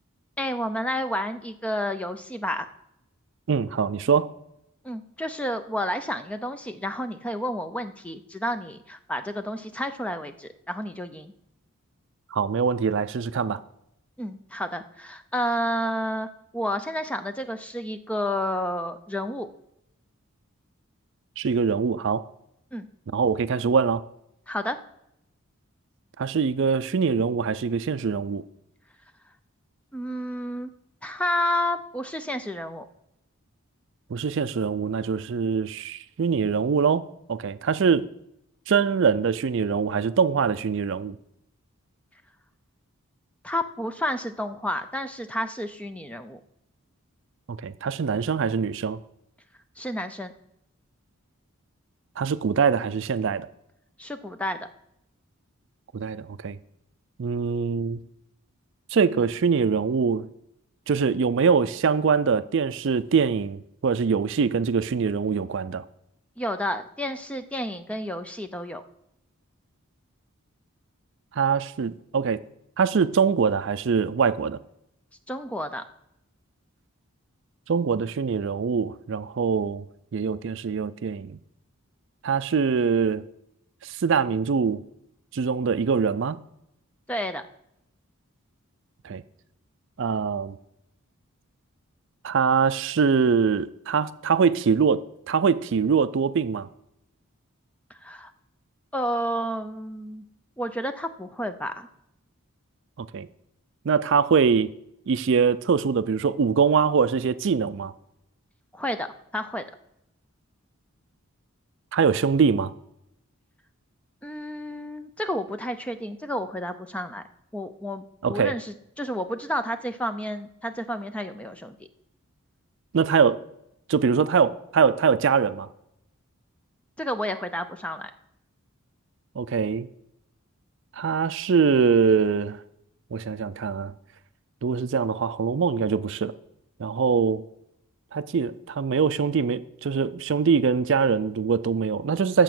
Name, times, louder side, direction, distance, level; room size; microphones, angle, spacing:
voice 1, 0.4-2.7 4.8-11.3 14.2-19.5 22.7-22.9 24.5-24.8 29.9-30.7 31.0-32.8 43.4-46.4 49.8-50.3 54.0-54.6 66.4-68.8 75.3-75.8 87.1-87.4 98.0-98.3 98.9-100.2 100.6-101.9 108.7-109.1 109.3-109.6 114.2-117.2 117.5-121.8 127.0-128.1, equal, 5° left, 0.5 m, -30 dB
voice 2, 3.5-4.3 12.3-13.6 21.4-22.2 23.1-24.0 26.2-28.4 34.1-38.1 38.7-41.2 47.5-49.0 52.2-53.5 55.9-56.6 57.2-58.0 58.9-60.3 60.9-65.8 71.4-72.4 72.8-74.6 77.7-79.8 80.1-81.4 82.2-83.2 83.8-84.8 85.3-86.4 89.0-89.2 90.0-90.6 92.2-96.7 103.0-103.3 103.9-104.7 105.1-107.9 111.9-112.7 118.2-118.5 122.9-123.4 123.9-125.7 129.4-129.9 131.0-132.6 133.1-133.9 134.6-136.3 136.8-137.4 138.1-142.4, right 6 dB, 55° right, 0.4 m, -23 dB
9.0 x 7.3 x 6.0 m
head